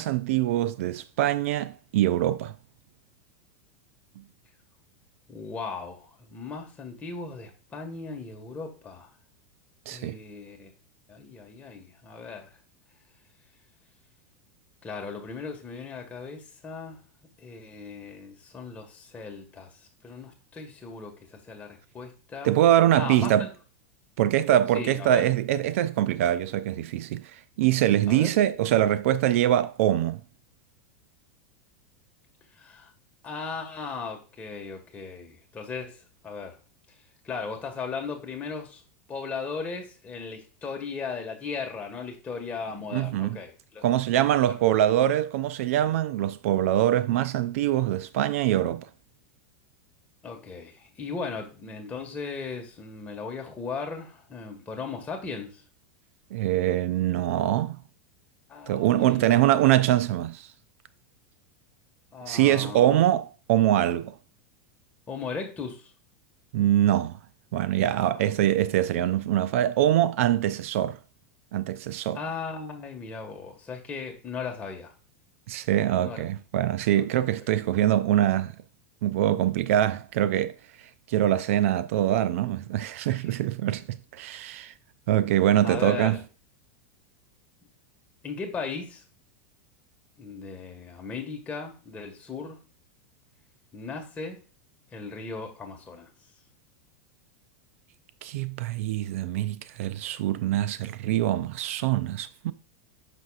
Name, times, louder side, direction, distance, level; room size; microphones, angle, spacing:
voice 1, 0.0-2.5 4.2-4.3 9.9-10.2 22.4-23.5 24.2-30.2 42.9-43.4 43.8-48.9 56.3-57.8 58.7-60.5 62.3-64.1 66.5-67.2 67.5-71.0 71.5-72.2 75.5-78.5 79.0-80.5 81.1-84.7 85.1-86.2 98.2-102.5, right 12 dB, 70° right, 0.4 m, -24 dB
voice 2, 5.3-9.1 9.9-10.7 11.1-12.5 14.8-17.0 17.4-19.7 20.0-22.5 22.9-23.5 24.7-25.3 28.1-28.3 32.6-32.9 33.2-36.6 37.2-38.8 39.1-43.8 44.2-44.3 44.7-44.8 50.2-55.6 58.5-59.4 62.1-63.1 65.1-65.9 68.0-68.2 72.1-74.9 76.0-76.2 83.0-83.1 85.6-86.2 88.2-89.0 90.2-92.6 93.7-94.4 94.9-96.1, left 5 dB, 20° left, 1.6 m, -37 dB
6.4 x 6.3 x 2.4 m
supercardioid pair, 140°, 8 cm